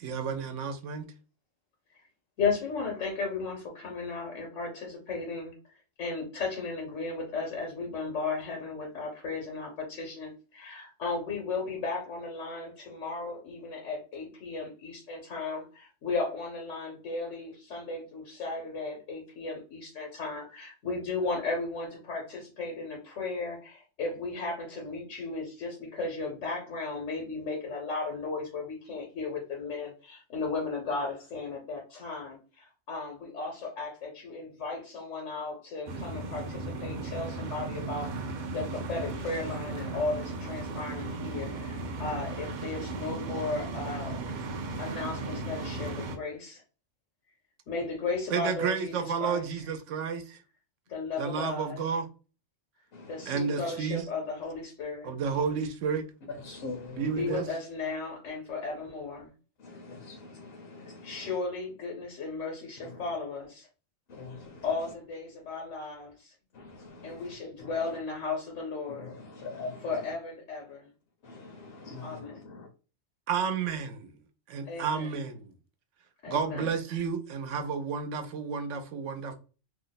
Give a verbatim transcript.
You have any announcement? Yes, we want to thank everyone for coming out and participating and touching and agreeing with us as we bombard heaven with our prayers and our petitions. Um, we will be back on the line tomorrow evening at eight p.m. Eastern Time. We are on the line daily, Sunday through Saturday at eight p.m. Eastern Time. We do want everyone to participate in the prayer. If we happen to mute you, it's just because your background may be making a lot of noise where we can't hear what the men and the women of God are saying at that time. Um, we also ask that you invite someone out to come and participate. Tell somebody about the prophetic prayer line and all that's transpiring here. Uh, if there's no more uh, announcements, let us share the grace. May the grace of, May our, the Lord grace of our Lord Jesus Christ, the love, the of, love God, of God, the and the sweet of the Holy Spirit, of the Holy Spirit be with, be with us. us now and forevermore. Surely goodness and mercy shall follow us all the days of our lives, and we shall dwell in the house of the Lord forever and ever. Amen. Amen and amen. Amen. God amen. Bless you and have a wonderful, wonderful, wonderful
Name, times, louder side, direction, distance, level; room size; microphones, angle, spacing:
voice 1, 0.0-1.0 48.3-50.4 51.2-52.0 53.3-54.0 55.0-56.0 56.9-57.5 73.3-74.2 74.5-75.5 76.3-79.3, right 6 dB, 85° right, 0.9 m, -31 dB
voice 2, 2.4-5.5 6.0-38.1 38.5-44.2 44.8-46.6 47.7-49.7 50.9-51.8 53.1-55.1 57.1-59.3 61.0-63.7 64.6-66.3 67.0-69.1 69.8-70.9 72.0-72.4 74.6-75.2 76.2-76.7, left 3 dB, 80° left, 1.2 m, -35 dB
sound 1, 35.9-46.2, right 3 dB, 55° right, 0.5 m, -36 dB
voice 3, 52.9-53.7 56.3-57.4 59.6-61.4 62.8-63.1 64.1-64.7 66.5-67.7 68.9-70.0 71.2-72.7, left 3 dB, 60° left, 0.8 m, -44 dB
2.8 x 2.1 x 3.9 m
omnidirectional pair, 1.2 m